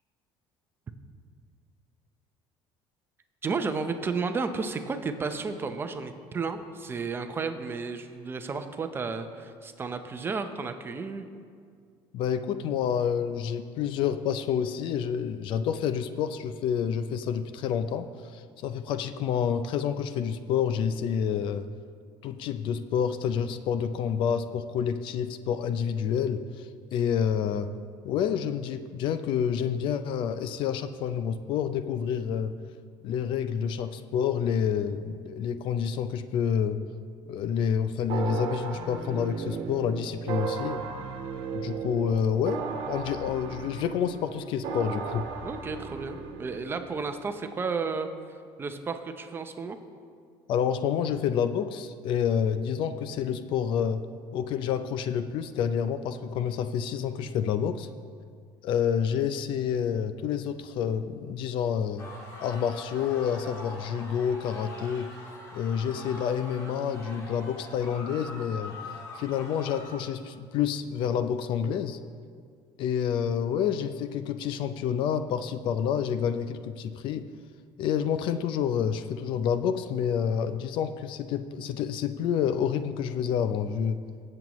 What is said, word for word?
Dis-moi, j'avais envie de te demander un peu, c'est quoi tes passions, toi? Moi, j'en ai plein, c'est incroyable, mais je voudrais savoir, toi, t'as, si t'en as plusieurs, t'en as qu'une. Bah écoute, moi euh, j'ai plusieurs passions aussi. Je- J'adore faire du sport. Je fais, je fais ça depuis très longtemps. Ça fait pratiquement treize ans que je fais du sport. J'ai essayé euh, tout type de sport, c'est-à-dire sport de combat, sport collectif, sport individuel. Et euh, ouais, je me dis bien que j'aime bien euh, essayer à chaque fois un nouveau sport, découvrir euh, les règles de chaque sport, les, les conditions que je peux, euh, les, enfin, les, les habitudes que je peux apprendre avec ce sport, la discipline aussi. Du coup, euh, ouais, on me dit- euh, je vais je vais commencer par tout ce qui est sport, du coup. Ok, trop bien. Et là, pour l'instant, c'est quoi euh, le sport que tu fais en ce moment? Alors en ce moment, je fais de la boxe et euh, disons que c'est le sport euh, auquel j'ai accroché le plus dernièrement parce que comme ça fait six ans que je fais de la boxe, euh, j'ai essayé euh, tous les autres, euh, disons, euh, arts martiaux, à savoir judo, karaté. Euh, j'ai essayé de la M M A, du- de la boxe thaïlandaise, mais euh, finalement, j'ai accroché plus vers la boxe anglaise. Et euh, ouais, j'ai fait quelques petits championnats par-ci par-là, j'ai gagné quelques petits prix. Et je m'entraîne toujours, euh, je fais toujours de la boxe, mais euh, disons que c'était, c'était, c'est plus euh, au rythme que je faisais avant.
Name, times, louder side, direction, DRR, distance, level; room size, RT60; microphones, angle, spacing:
voice 1, 3.4-11.3 45.4-49.8, right 4 dB, 25° right, 8 dB, 0.7 m, -33 dB
voice 2, 12.1-21.7 22.2-26.7 26.9-27.7 28.0-32.5 33.0-36.8 37.3-40.8 41.5-45.3 50.5-54.1 54.3-57.9 58.6-62.1 62.4-65.2 65.5-68.7 69.2-72.0 72.8-77.3 77.8-84.0, left 8 dB, 65° left, 11 dB, 0.5 m, -28 dB
sound 1, 38.1-46.8, right 6 dB, 75° right, 1.1 m, -35 dB
sound 2, 62.0-70.0, left 2 dB, 35° left, 2.0 m, -43 dB
19.5 x 7.7 x 3.1 m, 2.1 s
cardioid pair, 130°, 9 cm